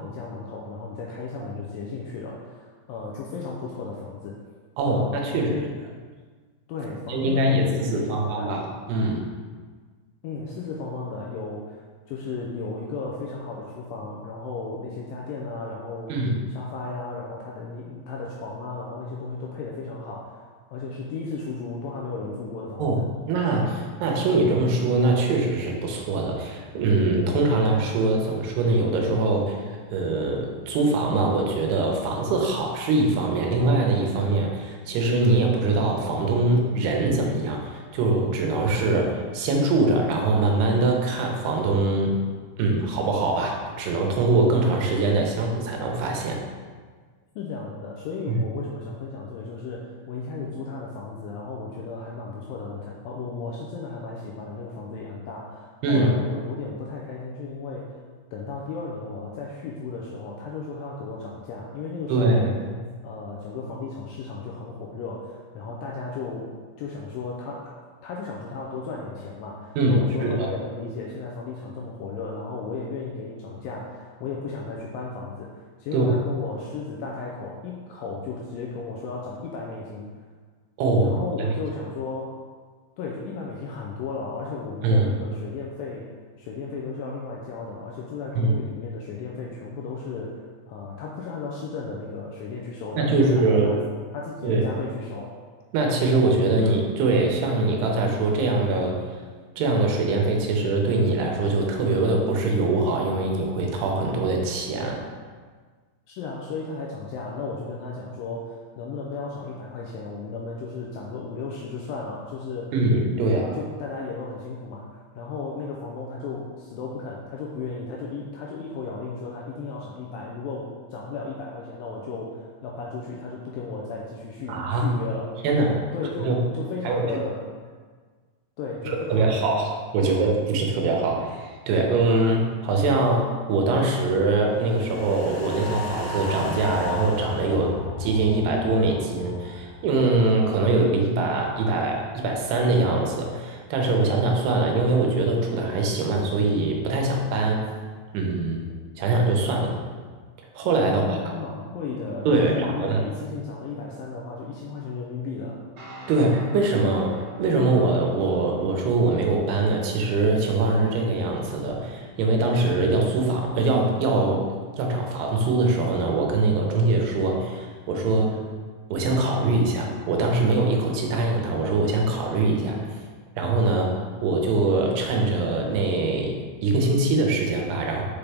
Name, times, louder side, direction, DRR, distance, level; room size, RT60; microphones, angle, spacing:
voice 1, 0.0-4.4 4.9-5.8 6.7-8.6 10.2-11.8 12.1-16.1 16.5-20.5 20.7-23.1 47.4-58.0 58.3-62.6 63.0-66.5 66.8-67.8 68.0-80.1 81.0-82.4 83.0-86.1 86.4-90.4 90.7-93.8 94.1-95.3 106.1-112.8 113.1-125.4 125.9-127.5 128.6-129.6 130.0-130.3 150.9-155.6, left 4 dB, 85° left, -2 dB, 2.0 m, -34 dB
voice 2, 4.8-5.6 7.1-9.3 16.1-16.4 22.8-23.0 23.3-42.2 42.6-46.4 48.3-48.4 55.8-56.1 62.1-62.5 69.8-70.3 75.9-76.1 80.8-81.2 84.8-85.1 88.4-88.6 93.0-93.7 94.4-94.7 95.7-99.0 99.6-105.0 112.7-113.5 124.5-124.9 125.4-125.8 126.2-126.4 126.8-127.2 128.9-147.7 148.1-148.7 149.0-149.8 150.5-151.3 152.3-153.0 156.1-164.5 164.8-168.4 168.9-172.9 173.4-178.0, right 2 dB, 85° right, 1 dB, 2.9 m, -23 dB
sound 1, 134.7-141.1 141.4-141.5, left 2 dB, 70° left, 2.2 m, -34 dB
sound 2, 155.8-164.0, equal, 60° right, 1.6 m, -43 dB
5.9 x 5.3 x 3.4 m, 1.5 s
omnidirectional pair, 4.6 m